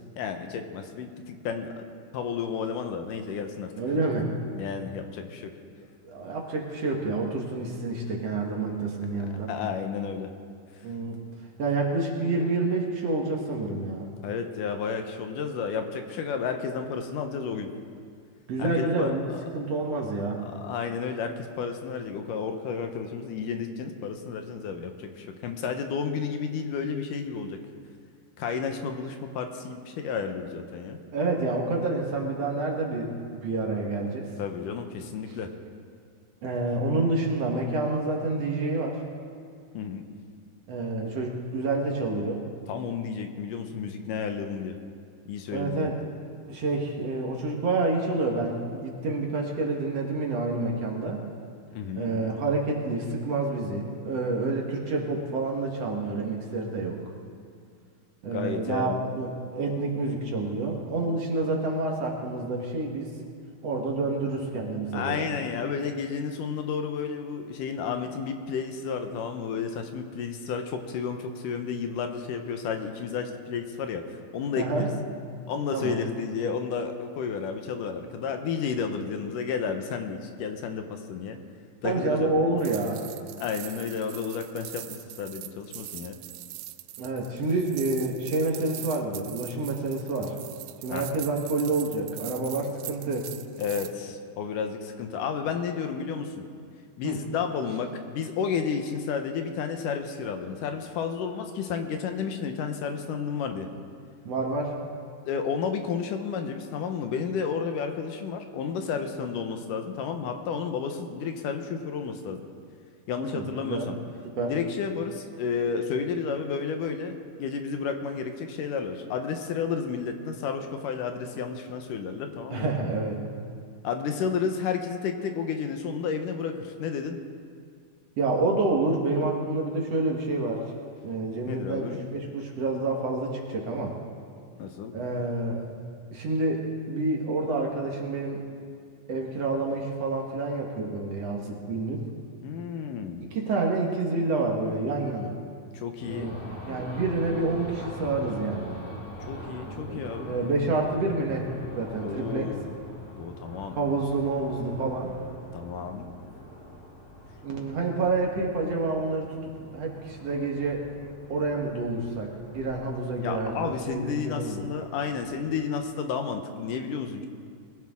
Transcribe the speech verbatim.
Yani çekmezse bir tık ben havalıyım o eleman da neyse gelsin artık. Öyle mi? Yani yapacak bir şey yok. Yapacak bir şey yok ya. Otursun içsin işte kenarda manitasının yanında. Aynen öyle. Hmm. Ya yaklaşık bir yirmi yirmi beş kişi olacağız sanırım ya. Evet ya bayağı kişi olacağız da yapacak bir şey yok abi. Herkesten parasını alacağız o gün. Güzel herkes güzel. Para... Sıkıntı olmaz ya. Aynen öyle. Herkes parasını verecek. O kadar ortak arkadaşımız yiyeceğiniz içeceğiniz parasını vereceğiz abi. Yapacak bir şey yok. Hem sadece doğum günü gibi değil böyle bir şey gibi olacak. Kaynaşma buluşma partisi gibi bir şey ayarlıyoruz zaten ya. Evet ya o kadar insan bir daha nerede bir, bir araya geleceğiz? Tabii canım kesinlikle. Ee, onun dışında mekanın zaten D J'yi var. Hı hı. Ee, çocuk güzel de çalıyor. Tam onu diyecektim biliyor musun müzik ne ayarladın diye. İyi söyledin. Evet evet. Şey e, o çocuk bayağı iyi çalıyor. Ben gittim birkaç kere dinledim yine aynı mekanda. Hı hı. Ee, hareketli, sıkmaz bizi. Ee, öyle Türkçe pop falan da çalmıyor. Remixleri de yok. Ee, Gayet daha etnik müzik çalıyor. Onun dışında zaten varsa aklımızda bir şey biz orada döndürürüz kendimizi. Aynen ya böyle gecenin sonuna doğru böyle bu şeyin Ahmet'in bir playlisti var tamam mı? Böyle saçma bir playlist var. Çok seviyorum çok seviyorum diye yıllardır şey yapıyor. Sadece ikimiz açtık playlist var ya. Onu da ekleriz. Onu da söyleriz D J'ye. Onu da koyuver abi çalıver arkada. D J'yi de alırız yanımıza. Gel abi sen de iç. Gel sen de pastanı ye. Tabii tabii olur ya. Aynen öyle orada uzaktan şey yapmasın sadece çalışmasın ya. Evet şimdi e, şey meselesi var burada. Ulaşım meselesi var. Şimdi herkes alkollü olacak. Arabalar sıkıntı. Evet. O birazcık sıkıntı. Abi ben ne diyorum biliyor musun? Biz ne yapalım bak. Biz o gece için sadece bir tane servis kiralayalım. Servis fazla olmaz ki sen geçen demiştin bir tane servis tanıdığım var diye. Var var. Ee, ona bir konuşalım bence biz tamam mı? Benim de orada bir arkadaşım var. Onun da servis tanıdığı olması lazım tamam mı? Hatta onun babası direkt servis şoförü olması lazım. Yanlış hatırlamıyorsam. Ben... Direkt şey yaparız, e, söyleriz abi böyle böyle gece bizi bırakman gerekecek şeyler var. Adresleri alırız milletten, sarhoş kafayla adresi yanlış falan söylerler tamam mı? Adresi alırız, herkesi tek tek o gecenin sonunda evine bırakır. Ne dedin? Ya o da olur, benim aklımda bir de şöyle bir şey var. Ee, Cemil'den üç beş kuruş biraz daha fazla çıkacak ama. Nasıl? Ee, şimdi bir orada arkadaşım benim ev kiralama işi falan filan yapıyor böyle yazlık günlük. İki tane ikiz villa var böyle yan yana. Çok iyi. Yani birine bir on kişi sığarız yani. Çok iyi, çok iyi abi. beş artı bir mi ne zaten triplex. O tamam. Havuzlu havuzlu falan. Tamam. Hani paraya kıyıp acaba onları tutup hep kişi de gece oraya mı dolursak? Giren havuza giren. Ya abi senin dediğin aslında aynen senin dediğin aslında daha mantıklı. Niye biliyor musun?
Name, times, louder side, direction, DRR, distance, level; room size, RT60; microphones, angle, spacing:
voice 1, 0.2-1.8 2.1-3.7 4.5-5.5 9.5-10.3 14.2-17.7 18.6-19.4 20.6-27.6 28.4-31.0 34.4-35.5 39.7-40.0 42.7-44.8 45.3-45.9 51.7-52.1 58.3-59.0 64.9-74.0 74.3-74.9 75.5-81.4 81.8-82.4 83.4-86.2 90.9-91.1 93.6-96.4 97.0-103.7 105.2-112.4 113.1-114.0 114.4-122.7 123.8-127.2 131.5-132.0 134.6-134.9 142.4-143.2 145.7-146.3 149.3-150.3 152.0-152.6 153.2-153.8 155.5-156.1 163.2-167.3, left 6 dB, 75° left, 6 dB, 2.4 m, -32 dB
voice 2, 3.8-4.4 6.0-9.5 10.8-11.2 11.6-14.1 18.5-19.2 19.5-20.5 31.1-34.3 36.4-39.0 40.7-42.4 45.5-45.9 46.5-51.3 52.0-57.0 58.2-63.1 63.6-65.3 74.6-74.9 75.7-76.0 81.8-83.0 87.0-90.4 90.8-93.3 97.0-97.2 104.2-104.7 113.2-113.9 114.2-114.5 122.5-123.2 128.2-130.6 131.0-134.0 134.9-135.7 136.1-138.4 139.1-142.0 143.3-145.3 146.1-146.4 146.7-148.8 149.9-151.5 151.8-152.5 153.8-155.1 157.4-160.9 161.3-164.7, right 3 dB, 55° right, 0 dB, 2.2 m, -28 dB
sound 1, 82.6-93.9, right 15 dB, 85° right, 1.8 m, -42 dB
sound 2, 146.0-165.7, equal, 55° left, 3.5 m, -43 dB
22.0 x 15.5 x 3.6 m, 2.2 s
omnidirectional pair, 4.1 m